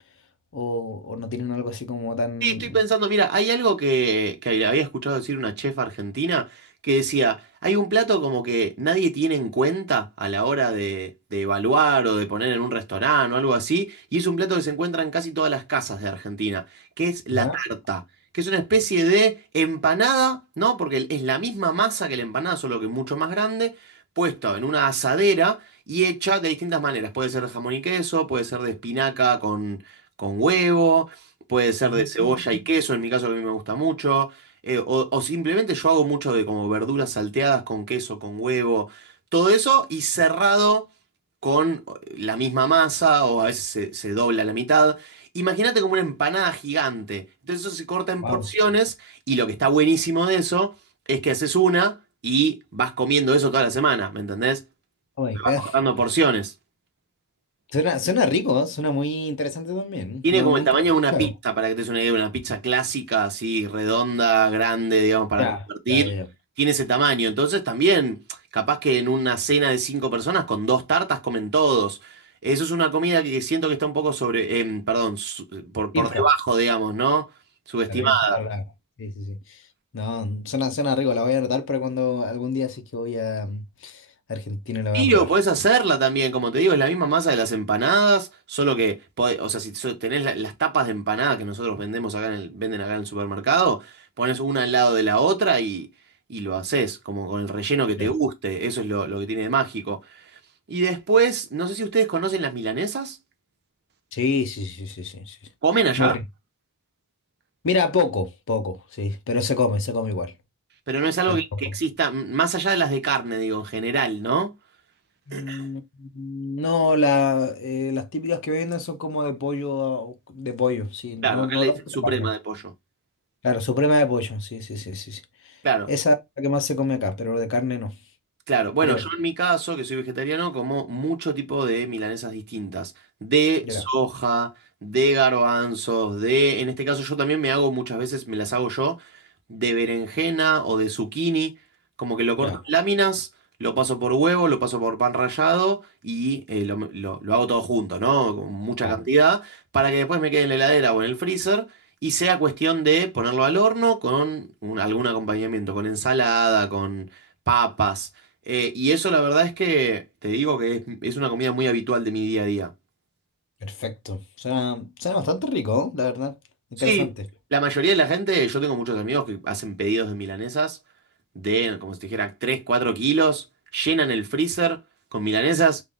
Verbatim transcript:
o, o no tienen algo así como Sí, estoy tan... pensando, mira, hay algo que, que le había escuchado decir una chef argentina que decía, hay un plato como que nadie tiene en cuenta a la hora de, de evaluar o de poner en un restaurante o algo así, y es un plato que se encuentra en casi todas las casas de Argentina, que es la ¿Ya? tarta, que es una especie de empanada, ¿no? Porque es la misma masa que la empanada, solo que mucho más grande, puesto en una asadera y hecha de distintas maneras. Puede ser de jamón y queso, puede ser de espinaca con, con huevo. Puede ser de cebolla y Mm. queso, en mi caso que a mí me gusta mucho. Eh, o, o simplemente yo hago mucho de como verduras salteadas con queso, con huevo. Todo eso y cerrado con la misma masa o a veces se, se dobla a la mitad. Imagínate como una empanada gigante. Entonces eso se corta en Wow. porciones y lo que está buenísimo de eso es que haces una y vas comiendo eso toda la semana, ¿me entendés? Oh my Vas God. cortando porciones. Suena, suena rico, ¿eh? Suena muy interesante también. Tiene No, como el nunca lo tamaño he de una escuchado. pizza, para que te des una idea, una pizza clásica, así, redonda, grande, digamos, para Ya, ya, ya, compartir. ya. Tiene ese tamaño. Entonces también, capaz que en una cena de cinco personas, con dos tartas comen todos. Eso es una comida que siento que está un poco sobre, em, perdón, su- por, por Infra. debajo, digamos, ¿no? Está bien Subestimada. infravalorado. Sí, sí, sí. No, suena, suena rico, la voy a anotar para cuando algún día sí que voy a Argentina la voy a Y o probar. podés hacerla también, como te digo, es la misma masa de las empanadas, solo que, podés- o sea, si so- tenés la- las tapas de empanada que nosotros vendemos acá en el, venden acá en el supermercado, pones una al lado de la otra y, y lo haces, como con el relleno que te Ya. guste, eso es lo, lo que tiene de mágico. Y después, no sé si ustedes conocen las milanesas, Sí, sí, sí, sí, sí, sí. ¿comen Muy allá? rico. Mira, poco, poco, sí, pero se come, se come igual. Pero no es algo Pero que, que poco. exista, m- más allá de las de carne, digo, en general, ¿no? Mm, No, la, eh, las típicas que venden son como de pollo, de pollo, sí, Claro, no, acá no le dicen tanto de suprema carne. de pollo. Claro, suprema de pollo, sí, sí, sí, sí, sí. Claro. Esa es la que más se come acá, pero de carne no. Claro, bueno, yo Pero, en mi caso, que soy vegetariano, como mucho tipo de milanesas distintas, de ya, soja, de garbanzos, de, en este caso yo también me hago muchas veces, me las hago yo, de berenjena o de zucchini, como que lo corto ya, en láminas, lo paso por huevo, lo paso por pan rallado y eh, lo, lo- lo hago todo junto, ¿no? Con mucha ya, cantidad, para que después me quede en la heladera o en el freezer y sea cuestión de ponerlo al horno con un- algún acompañamiento, con ensalada, con papas. Eh, y eso la verdad es que te digo que es, es una comida muy habitual de mi día a día. perfecto. Suena, suena bastante rico, la verdad. Sí, Interesante. la mayoría de la gente, yo tengo muchos amigos que hacen pedidos de milanesas de, como si te dijera, tres cuatro kilos, llenan el freezer con milanesas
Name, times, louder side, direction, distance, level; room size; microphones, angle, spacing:
voice 1, 0.5-2.8 17.3-17.6 31.9-32.7 48.2-48.5 55.2-55.6 57.7-60.7 61.1-61.3 65.4-65.6 65.9-66.3 75.9-76.2 77.9-78.6 79.0-79.4 79.9-84.0 84.3-85.2 98.0-98.1 104.1-105.4 106.0-106.2 107.6-110.3 111.3-111.6 115.3-121.7 122.0-122.3 123.4-125.2 125.9-127.9 128.8-129.0 133.7-133.8 142.4-142.6 148.8-148.9 163.6-166.3 166.7-167.1, left 3 dB, 60° left, 0.6 m, -25 dB
voice 2, 2.4-6.5 6.8-16.6 17.0-18.0 18.3-23.7 24.2-25.6 25.9-29.8 30.2-31.1 31.5-34.3 34.6-39.0 39.3-40.8 41.4-41.8 42.1-48.9 49.3-50.7 51.1-52.0 52.2-54.6 55.4-56.5 60.2-65.5 65.9-66.1 66.6-68.2 68.5-72.0 72.4-77.3 77.7-78.4 84.9-93.9 94.2-95.9 96.3-100.0 100.7-103.2 105.6-106.2 110.9-114.5 115.3-115.7 121.2-122.6 125.6-125.9 128.5-132.9 133.2-134.5 134.8-138.9 139.5-141.5 142.0-143.3 143.6-151.7 152.0-157.1 157.5-158.1 158.5-162.7 166.8-167.1 167.5-170.8 171.4-173.4 173.7-174.8 175.1-175.8, right 4 dB, 50° right, 0.6 m, -22 dB
3.4 x 2.4 x 3.7 m
head